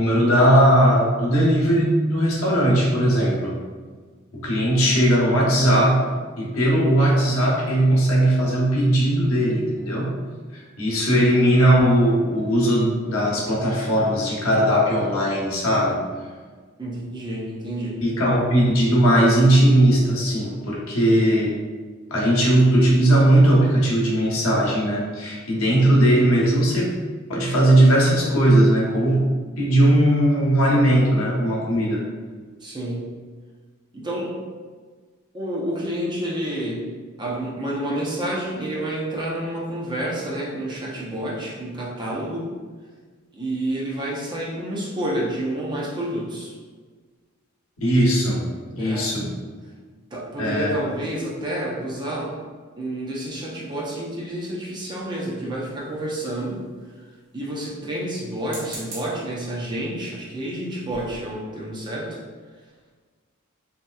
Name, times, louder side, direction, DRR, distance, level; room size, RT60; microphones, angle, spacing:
voice 1, 0.0-3.5 4.3-6.0 6.4-10.1 10.5-16.0 18.0-21.6 22.1-26.9 27.3-29.3 29.6-32.0 47.8-48.4 48.8-49.3 50.4-50.8, right 1 dB, 85° left, -4 dB, 0.8 m, -18 dB
voice 2, 16.8-18.0 32.6-33.1 33.9-34.4 35.3-36.9 37.2-42.5 43.3-46.6 48.8-49.1 50.1-52.3 52.8-56.6 57.3-62.2, right 1 dB, 20° right, -4 dB, 0.6 m, -29 dB
sound 1, 55.6-56.4 58.3-59.2 60.0-60.2 60.6-60.7 60.9-61.2, right 1 dB, 60° right, 1.3 m, -41 dB
3.1 x 2.8 x 2.3 m, 1.5 s
head